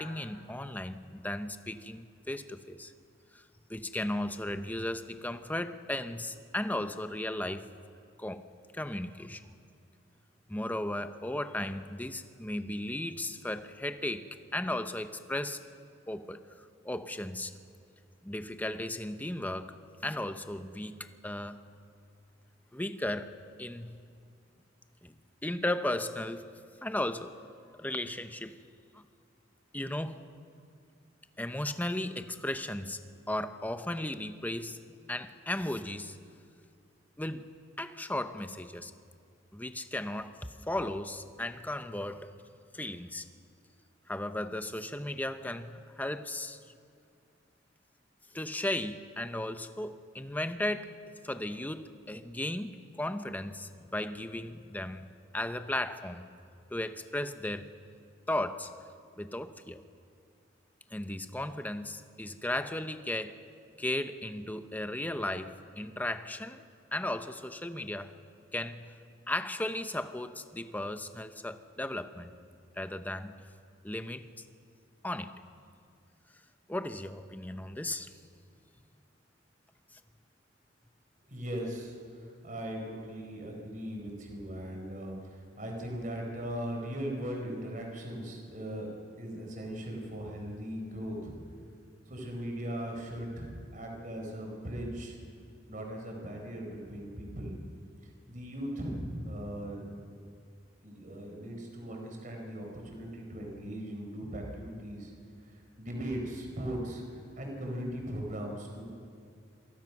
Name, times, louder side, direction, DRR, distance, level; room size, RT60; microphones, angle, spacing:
voice 1, 0.0-2.9 3.7-7.7 8.2-8.4 8.7-9.4 10.5-15.6 16.1-16.4 16.8-17.5 18.2-19.7 20.0-21.0 21.2-21.6 22.7-23.3 23.6-24.0 25.0-25.1 25.4-26.5 26.8-27.3 27.8-28.6 28.9-29.0 29.7-30.2 31.4-33.0 33.3-34.8 35.1-36.2 37.2-37.5 37.8-38.9 39.5-40.4 40.7-42.3 42.7-43.3 44.1-46.6 48.3-50.9 51.2-55.1 55.3-56.3 56.7-57.7 58.3-58.7 59.2-59.8 60.9-63.3 63.8-66.6 66.9-68.1 68.5-68.9 69.3-72.3 72.8-73.4 73.8-74.3 75.0-75.3 76.7-78.1, left 1 dB, 10° left, 9 dB, 0.9 m, -35 dB
voice 2, 81.3-88.9 89.2-91.3 92.1-95.2 95.7-97.6 98.3-99.8 100.8-105.1 105.4-108.8, equal, 45° right, 1 dB, 4.6 m, -39 dB
27.5 x 24.0 x 6.1 m, 2.3 s
head